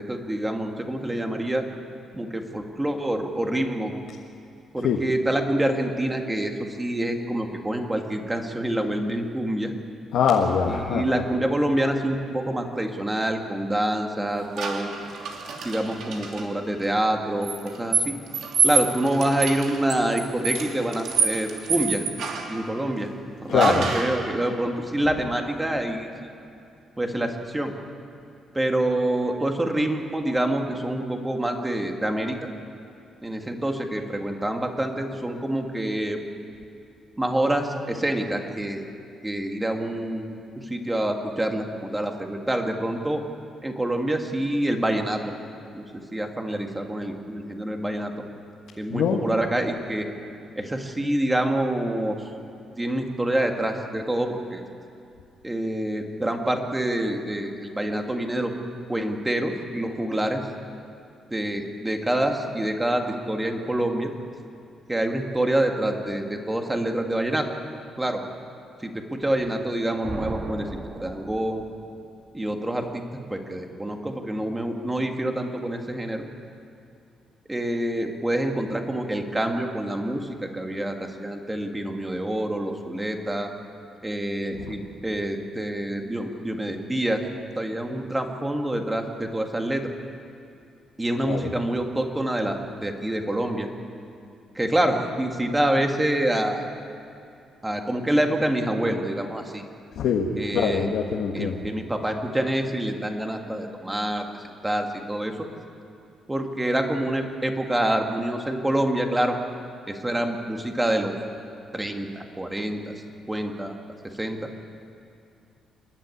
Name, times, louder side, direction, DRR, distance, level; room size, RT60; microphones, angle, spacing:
voice 1, 0.0-1.6 2.1-3.9 4.7-9.7 10.7-15.0 15.6-18.1 18.6-22.0 22.5-23.1 23.4-26.3 27.0-27.7 28.5-32.5 33.2-36.2 37.2-38.8 39.2-43.2 43.6-45.2 45.7-45.8 46.1-48.1 48.8-50.1 50.6-52.2 52.8-54.6 55.4-58.5 58.9-60.4 61.3-64.1 64.9-67.5 68.0-68.2 68.8-71.6 72.3-73.0 73.3-76.2 77.5-83.5 84.0-87.2 87.6-89.9 91.0-93.7 94.6-96.6 97.6-99.6 100.4-100.9 101.3-104.3 104.6-105.5 106.3-109.4 109.9-111.2 111.7-112.9 113.3-113.8 114.2-114.4, right 1 dB, 10° right, 3 dB, 1.8 m, -26 dB
voice 2, 10.1-11.0 23.5-23.8 48.9-49.2 84.6-84.7 91.3-91.4 100.0-100.3 100.5-101.5, left 7 dB, 75° left, 0 dB, 1.6 m, -23 dB
sound 1, 14.6-16.4 17.4-22.6 23.6-24.2, right 5 dB, 70° right, 3.0 m, -27 dB
sound 2, 70.0-72.0, right 2 dB, 30° right, 1.5 m, -36 dB
28.0 x 11.5 x 9.7 m, 2.5 s
cardioid pair, 145°, 0 cm